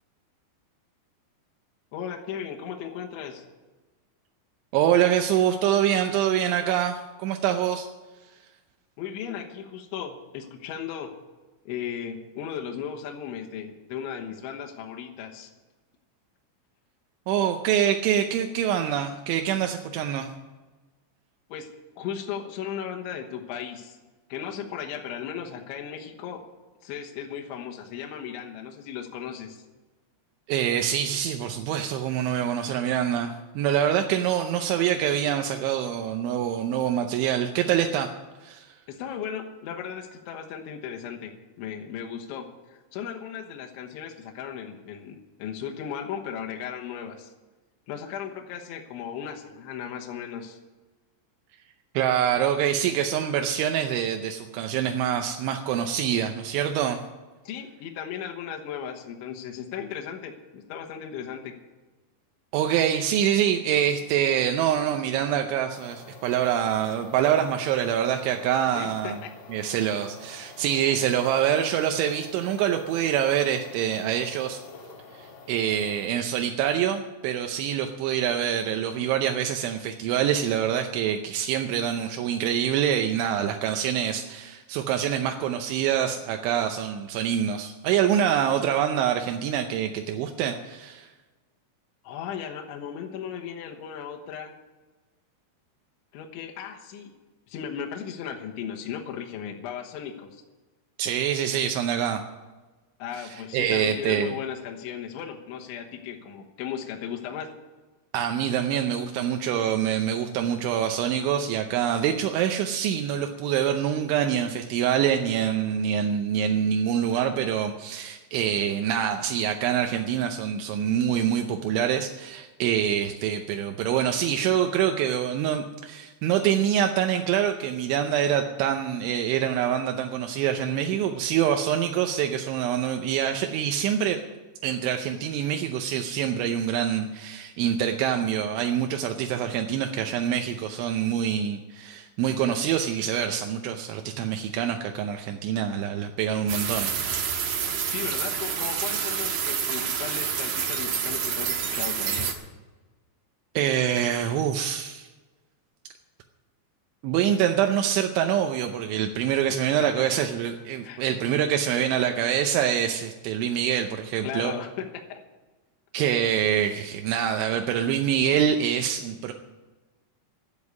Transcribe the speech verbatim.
Hola Kevin, ¿cómo te encuentras? Hola Jesús, ¿todo bien? ¿Todo bien acá? ¿Cómo estás vos? Muy bien, aquí justo escuchando eh, uno de los nuevos álbumes de, de una de mis bandas favoritas. Oh, ¿qué, qué, qué, qué banda? ¿Qué, qué andas escuchando? Pues justo son una banda de tu país, que no sé por allá, pero al menos acá en México es, es muy famosa. Se llama Miranda, no sé si los conoces. Eh, sí, sí, sí, por supuesto, ¿cómo no voy a conocer a Miranda? No, la verdad es que no, no sabía que habían sacado nuevo, nuevo material. ¿Qué tal está? Está muy bueno, la verdad es que está bastante interesante, me, me gustó. Son algunas de las canciones que sacaron en, en, en su último álbum, pero agregaron nuevas. Lo sacaron creo que hace como una semana más o menos. Claro, ok, sí, que son versiones de, de sus canciones más, más conocidas, ¿no es cierto? Sí, y también algunas nuevas, entonces está interesante, está bastante interesante. Ok, sí, sí, sí, este, no, no, no, Miranda acá es, es palabra, palabras mayores, la verdad es que ¿Sí? acá eh, se los, sí, sí, se los va a ver, yo los he visto, nunca los pude ir a ver este, a ellos eh, en solitario, pero sí los pude ir a ver, los vi varias veces en festivales y la verdad es que, que siempre dan un show increíble y nada, las canciones, sus canciones más conocidas acá son, son himnos. ¿Hay alguna otra banda argentina que, que te guste? Ay, al, al momento no me viene alguna otra. Creo que, ah, sí, sí, me, me parece que son argentinos, si no, corrígeme, Babasónicos. Sí, sí, sí, son de acá. Ah, pues sí, también tienen muy Este, buenas canciones. Bueno, no sé, a ti qué, como, qué música te gusta más. a mí también me gusta mucho, me, me gusta mucho Babasónicos y acá, de hecho, a ellos sí no los pude ver nunca, ni en festivales, ni en, ni en, ni en ningún lugar, pero eh, nada, sí, acá en Argentina son, son muy, muy populares. Eh, Este, pero, pero bueno, sí, yo creo que no, no tenía tan en claro que Miranda era tan, eh, era una banda tan conocida allá en México. Sí, Babasónicos, sé que son una banda muy- y, allá- y siempre entre Argentina y México sí, siempre hay un gran intercambio. Hay muchos artistas argentinos que allá en México son muy, muy conocidos y viceversa. Muchos artistas mexicanos que acá en Argentina la, la pegan un montón. Sí, ¿verdad? ¿Como, como cuáles son los, los principales artistas mexicanos que tú has escuchado por allá? Eh, uf. Voy a intentar no ser tan obvio, porque el primero que se me viene a la cabeza es, el, el primero que se me viene a la cabeza es este, Luis Miguel, por ejemplo. Claro. Que, que nada, a ver, pero Luis Miguel es un pro-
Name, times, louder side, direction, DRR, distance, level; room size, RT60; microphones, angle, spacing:
voice 1, 1.9-3.4 9.0-11.1 11.7-15.5 21.5-21.7 22.0-24.0 24.3-26.4 26.8-29.6 38.9-47.3 47.9-50.6 57.5-61.5 68.7-69.3 92.1-94.5 96.1-97.1 97.5-100.4 103.0-107.5 147.9-152.3 159.5-160.0 160.8-161.0 164.2-165.2, left 8 dB, 80° left, 2 dB, 3.6 m, -36 dB
voice 2, 4.7-7.9 17.3-20.3 30.5-38.1 38.4-38.7 51.9-57.0 62.5-69.2 69.5-74.6 75.2-91.1 101.0-102.2 103.2-104.4 108.1-134.2 134.6-147.3 153.6-155.1 157.0-164.5 165.9-169.3, right 9 dB, 85° right, 5 dB, 3.2 m, -25 dB
sound 1, 65.7-76.1, left 4 dB, 55° left, 3.1 m, -48 dB
sound 2, 146.5-152.3, right 7 dB, 65° right, 2.4 m, -28 dB
12.0 x 8.4 x 9.6 m, 1.2 s
omnidirectional pair, 5.4 m